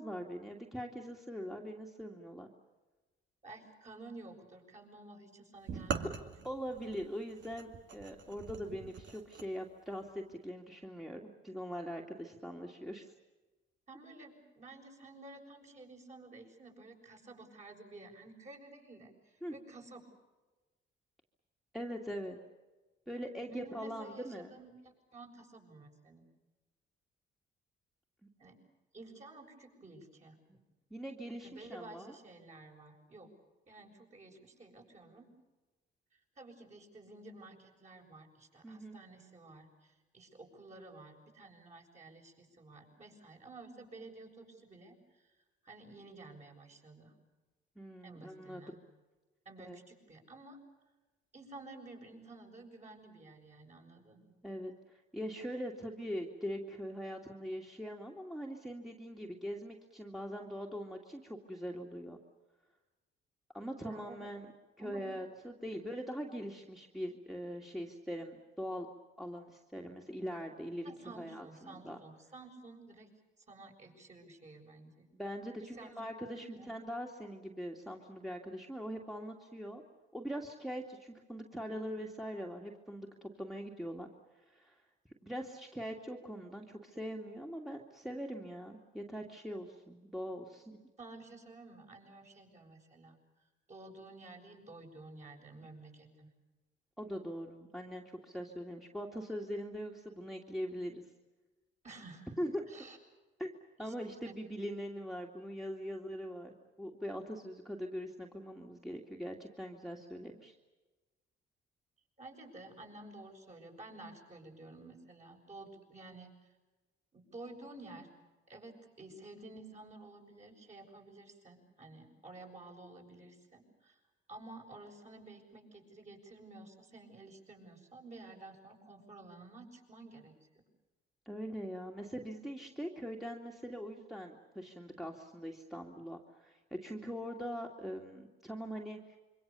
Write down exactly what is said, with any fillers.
beni. Evdeki herkesi ısırırlar, beni ısırmıyorlar. Belki kanın yoktur. Kanın olmadığı için sana gelmiyordur. Olabilir. O yüzden, eee, orada da beni çok şey yap rahatsız edeceklerini düşünmüyorum. Biz onlarla arkadaşız, anlaşıyoruz. Sen böyle bence sen böyle tam Şehristan'da değilsin de böyle kasaba tarzı bir yer. Hani köyde değil de Hıh. böyle kasaba. Evet, evet. Böyle Ege Benim mesela falan değil mi? yaşadığım yer şu an kasaba mesela. Yani ilçe ama küçük bir ilçe. Yine Hani gelişmiş belli başlı ama. şeyler var. Yok. Yani çok da gelişmiş değil. Atıyorum. Tabii ki de işte zincir marketler var, işte Hı hı. hastanesi var, işte okulları var, bir tane üniversite yerleşkesi var vesaire. Ama mesela belediye otobüsü bile hani yeni gelmeye başladı en Hımm, basitinden. anladım. Yani böyle Evet, küçük bir yer ama insanların birbirini tanıdığı güvenli bir yer yani anladın mı? evet. Ya, şöyle, tabii direkt köy hayatında yaşayamam ama, hani, senin dediğin gibi gezmek için, bazen doğada olmak için çok güzel oluyor. Ama Ya evet tamamen köy ama hayatı değil. Böyle daha gelişmiş bir, eee, şey isterim, doğal alan isterim mesela ileride, ha, ileriki Samsun, hayatımda. Samsun. Samsun direkt sana yakışır bir şehir bence. Bence de, Hiç çünkü benim Samsun'a gittin arkadaşım bir mi? tane daha senin gibi Samsunlu bir arkadaşım var. O hep anlatıyor. O biraz şikâyetçi çünkü fındık tarlaları vesaire var. Hep fındık toplamaya gidiyorlar. Biraz şikâyetçi o konudan. Çok sevmiyor ama ben severim ya. Yeter ki şey olsun, doğa olsun. Sana bir şey söyleyeyim mi? Annem hep şey diyor mesela. Doğduğun yer değil, doyduğun yerdir memleketin. O da doğru. Annen çok güzel söylemiş. Bu atasözlerinde yoksa bunu ekleyebiliriz. Ama işte bir bilineni var. Bunun yaz yazarı var. Bu bir atasözü kategorisine koymamamız gerekiyor. Gerçekten güzel söylemiş. Bence de annem doğru söylüyor. Ben de artık öyle diyorum mesela. Doğdu, yani doyduğun yer, evet e, sevdiğin insanlar olabilir, şey yapabilirsin. Hani oraya bağlı olabilirsin. Ama orası sana bir ekmek getiri getirmiyorsa, seni geliştirmiyorsa bir yerden sonra konfor alanından çıkman gerekiyor. Öyle ya. Mesela biz de işte köyden mesela o yüzden taşındık aslında İstanbul'a. Ya çünkü orada ım, tamam hani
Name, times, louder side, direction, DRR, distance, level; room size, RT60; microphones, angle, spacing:
voice 1, 0.0-2.5 6.0-6.1 6.4-13.1 19.4-19.6 21.7-22.4 23.1-24.5 30.5-30.6 30.9-32.1 38.6-39.0 47.8-48.8 49.6-49.8 54.4-54.7 55.1-62.2 63.5-64.5 64.8-68.9 69.2-70.9 71.1-72.0 75.1-79.8 80.1-84.1 84.5-84.8 85.2-90.8 97.0-101.0 102.4-102.6 103.4-106.5 106.8-110.6 131.3-139.2, equal, ahead, 1 dB, 2.4 m, -42 dB
voice 2, 3.4-6.2 13.9-20.0 23.5-26.3 28.4-28.6 28.9-30.4 31.4-33.3 33.7-35.3 36.1-45.3 45.6-47.1 48.0-48.8 49.5-50.6 51.3-54.4 63.8-64.3 64.8-65.1 65.4-65.8 70.8-73.1 73.5-75.1 75.8-75.9 76.4-76.7 91.0-93.2 93.7-96.3 101.8-102.4 102.7-103.0 103.8-103.9 104.2-104.3 112.2-116.3 117.1-118.1 118.5-124.0 124.3-130.4, right 2 dB, 35° right, 0 dB, 7.2 m, -52 dB
sound 1, 5.7-9.5, right 6 dB, 65° right, 2.2 m, -42 dB
26.5 x 24.0 x 7.1 m, 1.2 s
cardioid pair, 90°, 20 cm